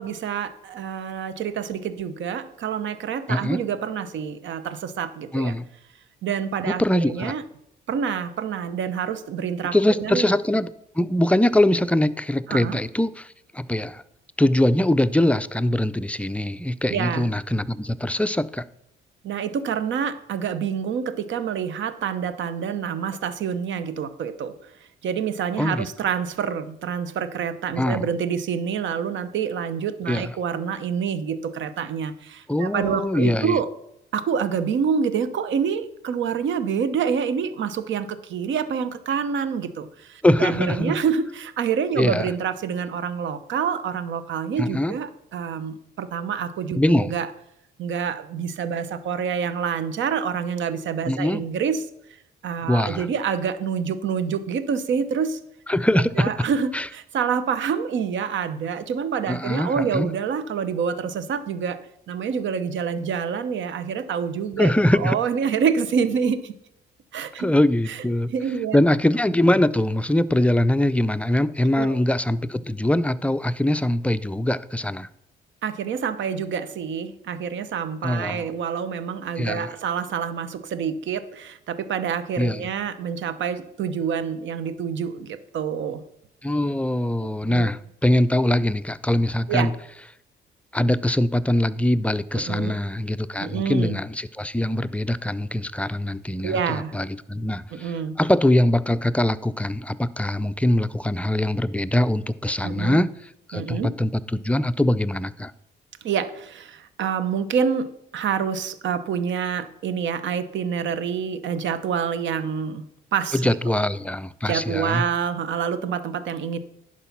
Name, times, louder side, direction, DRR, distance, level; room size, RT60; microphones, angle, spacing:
voice 1, 0.0-5.5 6.2-7.4 7.9-10.3 12.5-12.8 16.9-17.3 19.2-24.5 25.0-33.7 34.1-47.3 47.8-55.4 56.2-66.5 67.1-67.5 67.9-68.0 68.3-68.8 71.8-72.0 75.6-86.0 87.5-87.7 89.5-89.7 92.3-92.8 93.4-94.0 96.4-96.9 97.7-98.2 102.6-103.0 103.5-103.9 106.0-112.9 113.1-113.4 114.4-116.6, right 7 dB, 70° right, 13 dB, 0.9 m, -27 dB
voice 2, 3.3-3.6 5.3-5.6 6.7-7.3 9.7-10.7 10.9-14.0 14.4-18.6 25.6-25.9 27.8-28.0 30.1-30.3 32.5-33.6 40.2-41.0 42.0-42.3 44.6-44.9 46.8-47.1 51.1-51.4 52.7-53.1 55.7-56.3 56.7-56.9 59.3-60.1 64.6-65.2 67.4-68.3 68.7-75.1 78.0-78.5 79.4-79.7 82.4-82.6 86.4-89.7 90.7-103.1 103.5-105.5 113.3-115.0, left 1 dB, 5° left, 13 dB, 0.4 m, -22 dB
11.0 x 4.7 x 5.9 m, 0.79 s
cardioid pair, 90°, 20 cm